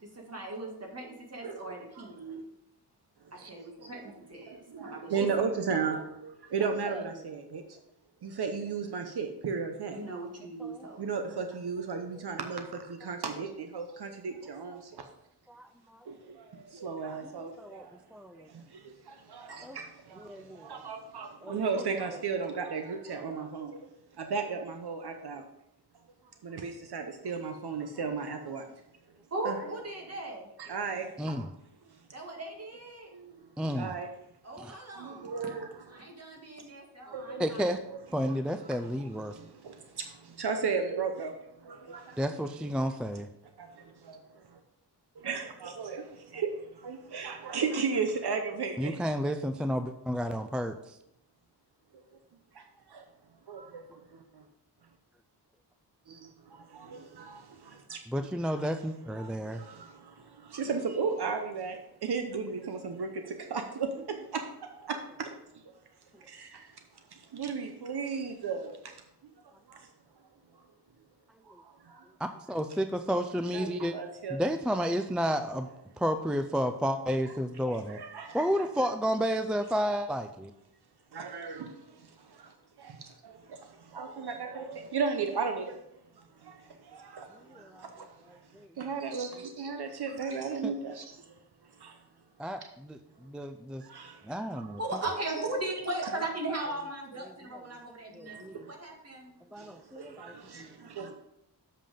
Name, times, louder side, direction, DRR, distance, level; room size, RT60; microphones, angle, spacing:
voice 1, 0.0-2.4 3.3-5.3 5.7-5.9 9.9-11.1 29.3-30.5 32.1-33.1 34.4-35.5 35.9-37.7 94.8-99.3 101.0-101.1, right 2 dB, 35° right, 0 dB, 1.9 m, -38 dB
voice 2, 1.4-2.1 3.4-3.5 3.8-3.9 4.4-7.8 8.2-10.0 11.0-15.1 16.0-18.0 18.3-25.5 26.4-28.7 29.4-29.6 30.6-31.5 33.1-33.4 33.7-34.1 34.9-35.7 37.1-37.4 37.9-38.0 38.7-38.8 39.3-42.2 43.6-44.6 45.2-49.0 51.9-52.0 52.5-53.0 53.5-54.4 56.1-58.0 58.7-58.8 59.1-65.6 66.2-66.8 67.1-68.9 69.4-69.9 70.5-70.6 71.4-72.0 73.5-74.4 77.7-78.6 81.1-85.8 86.1-88.4 88.8-91.4 91.8-92.0 93.8-94.8 98.3-98.7 99.6-101.1, right 5 dB, 65° right, 6 dB, 0.9 m, -36 dB
voice 3, 15.5-16.0 17.2-18.5 19.6-19.8 20.2-20.8 21.4-22.1 31.2-31.5 33.6-33.9 34.6-34.7 37.1-37.2 37.4-37.8 38.1-39.4 42.2-43.3 48.8-51.0 58.1-59.6 71.5-71.6 72.2-73.9 74.3-75.7 76.0-78.0 78.3-80.5 87.5-87.9 88.2-88.7 90.6-90.7 92.4-93.8 94.2-94.8 97.5-97.6 98.1-98.6 99.5-100.7, equal, 5° right, 8 dB, 0.3 m, -32 dB
7.6 x 5.5 x 5.1 m, 0.79 s
wide cardioid pair, 135°, 41 cm